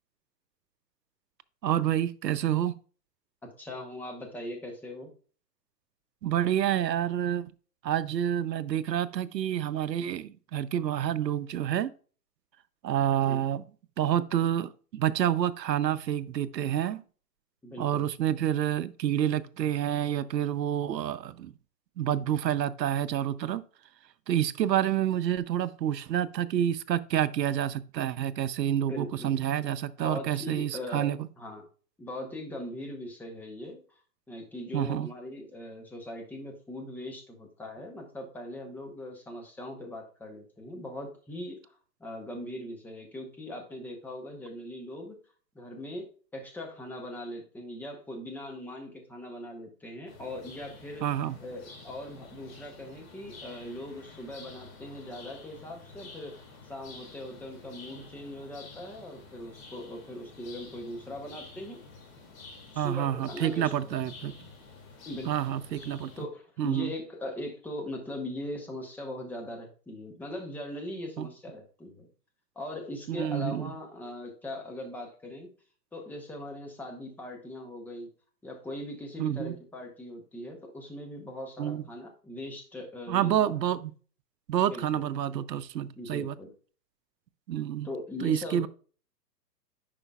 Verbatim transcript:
और भाई कैसे हो? अच्छा हूँ। आप बताइए कैसे हो। बढ़िया है यार। आज मैं देख रहा था कि हमारे घर के बाहर लोग जो है जी। आ, बहुत बचा हुआ खाना फेंक देते हैं। और बिल्कुल। उसमें फिर कीड़े लगते हैं या फिर वो आ, बदबू फैलाता है चारों तरफ। तो इसके बारे में मुझे थोड़ा पूछना था कि इसका क्या किया जा सकता है, कैसे इन लोगों को बिल्कुल। समझाया जा सकता है और बहुत कैसे ही इस खाने को। आ, हाँ, बहुत ही गंभीर विषय है ये। अ, कि जो हम्म। हमारी सोसाइटी में फूड वेस्ट होता है, मतलब पहले हम लोग अ, समस्याओं पे बात कर लेते हैं। बहुत ही अ, गंभीर विषय है, क्योंकि आपने देखा होगा जनरली लोग घर में एक्स्ट्रा खाना बना लेते हैं या कोई बिना अनुमान के खाना बना लेते हैं, और या फिर हाँ हाँ। अ, और भ- दूसरा कहें कि अ, लोग सुबह बनाते हैं ज़्यादा के हिसाब से, फिर शाम होते होते उनका मूड चेंज हो जाता है और फिर उसको और फिर उसकी जगह कोई दूसरा बनाते हैं। हाँ सुबह हाँ का हाँ, खाना फेंकना वेस्ट पड़ता है फिर। हाँ बिल्कुल। हाँ, फेंकना पड़ता तो है। हम्म ये हम्म। एक एक तो मतलब ये समस्या बहुत ज्यादा रहती है, मतलब जनरली ये समस्या रहती है। और इसके हम्म अलावा हम्म। अ, क्या अगर बात करें, तो जैसे हमारे यहाँ शादी पार्टियां हो गई या कोई भी किसी भी तरह हम्म की पार्टी होती है, तो उसमें भी बहुत सारा हम्म। खाना वेस्ट हाँ, यूज बहुत होता है। बहुत बहुत खाना बिल्कुल। बर्बाद होता है उसमें, तो सही बात। बिल्कुल। हम्म। तो तो ये इसके सब।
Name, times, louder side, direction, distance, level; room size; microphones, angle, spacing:
voice 1, 1.6-2.8 6.2-7.5 7.8-11.9 12.8-13.6 14.0-17.0 17.8-21.5 22.0-23.6 24.3-31.2 34.7-35.1 51.0-51.3 62.8-64.3 65.3-66.1 66.6-66.9 71.2-71.3 73.1-73.7 79.2-79.6 81.6-81.8 83.1-83.9 84.5-86.3 87.5-87.9 88.2-88.7, right 10 dB, 85° right, 0.7 m, -28 dB
voice 2, 3.4-5.1 13.1-13.4 17.6-18.1 28.9-29.4 30.0-31.1 31.4-31.6 32.0-33.8 34.3-45.2 45.5-46.1 46.3-61.8 62.7-63.9 65.1-65.3 66.2-72.1 72.6-75.5 75.9-78.1 78.4-83.6 84.7-85.1 86.0-86.5 87.8-88.7, left 1 dB, 5° left, 0.7 m, -40 dB
sound 1, 50.1-66.2, left 4 dB, 55° left, 2.6 m, -50 dB
9.8 x 5.0 x 2.3 m
hypercardioid pair, 135°, 49 cm